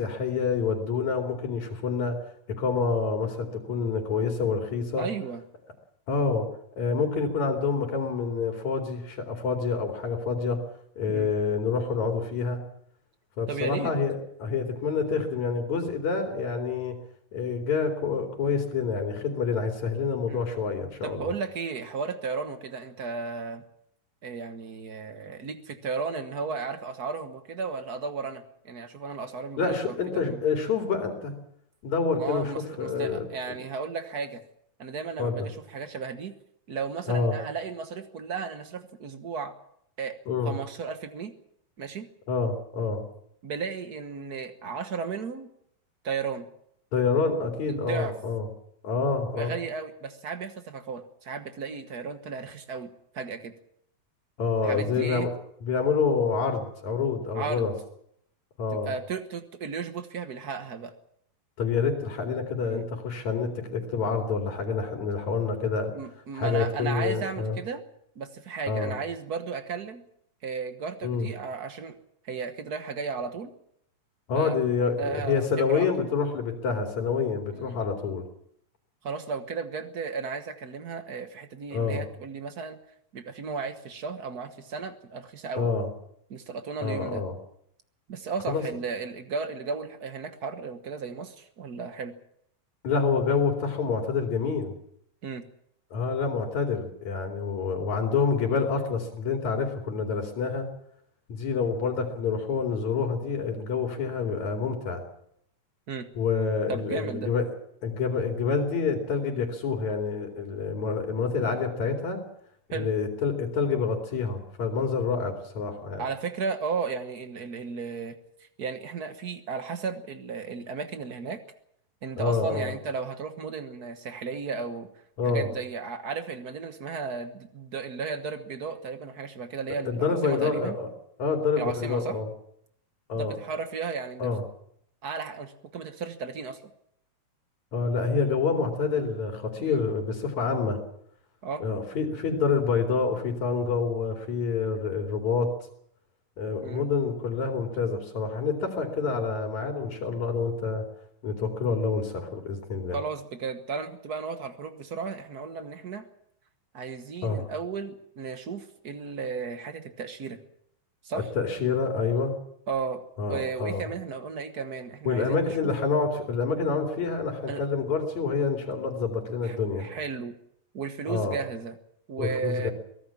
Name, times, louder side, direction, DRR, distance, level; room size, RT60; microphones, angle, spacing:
voice 1, 0.0-2.2 2.6-5.1 6.1-6.5 6.8-10.6 11.0-12.6 13.4-17.0 17.3-21.3 29.6-31.3 31.8-32.4 32.8-33.6 35.2-35.5 37.1-37.4 40.3-40.6 42.3-43.1 46.9-48.5 48.8-49.5 54.4-55.3 55.6-57.7 58.6-58.9 61.6-65.9 66.3-67.6 68.7-68.9 71.0-71.3 74.3-78.2 81.7-82.0 85.6-85.9 86.8-87.4 88.5-88.6 92.8-94.7 95.9-100.7 101.3-105.0 106.1-107.5 107.8-112.2 112.7-116.0 122.2-122.7 125.2-125.5 129.9-130.9 131.2-132.3 133.1-133.4 134.2-134.4 137.7-140.8 141.6-145.5 146.4-150.8 151.2-153.0 157.2-157.4 161.4-162.4 163.2-163.9 165.1-169.9 171.1-171.4 172.2-172.7, left 5 dB, 60° left, 3 dB, 4.1 m, -27 dB
voice 2, 5.0-5.4 11.1-11.3 13.5-13.9 20.3-20.5 21.0-23.6 24.2-30.4 32.1-34.4 34.8-36.3 36.7-39.5 40.0-40.1 40.4-41.3 41.8-42.1 43.4-45.5 46.0-46.5 47.7-48.1 49.4-52.9 53.1-53.5 54.6-55.3 57.3-57.7 58.7-60.9 62.7-62.8 65.9-67.8 68.1-70.0 70.4-71.9 72.2-73.5 74.3-74.5 74.8-75.9 77.5-77.8 79.0-82.8 83.1-85.7 86.3-87.2 88.1-92.1 95.2-95.5 105.9-106.1 106.7-107.3 112.7-112.9 116.0-121.4 122.0-124.9 125.2-130.8 131.6-132.2 133.1-134.3 135.0-136.6 139.6-139.8 141.4-141.6 146.6-146.8 152.9-156.1 156.7-160.4 161.0-161.3 162.7-163.0 163.3-165.7 167.5-167.6 169.4-170.3 170.7-171.7 172.1-172.7, right 5 dB, 85° right, 8 dB, 0.8 m, -34 dB
24.0 x 17.5 x 7.3 m, 0.72 s
omnidirectional pair, 3.8 m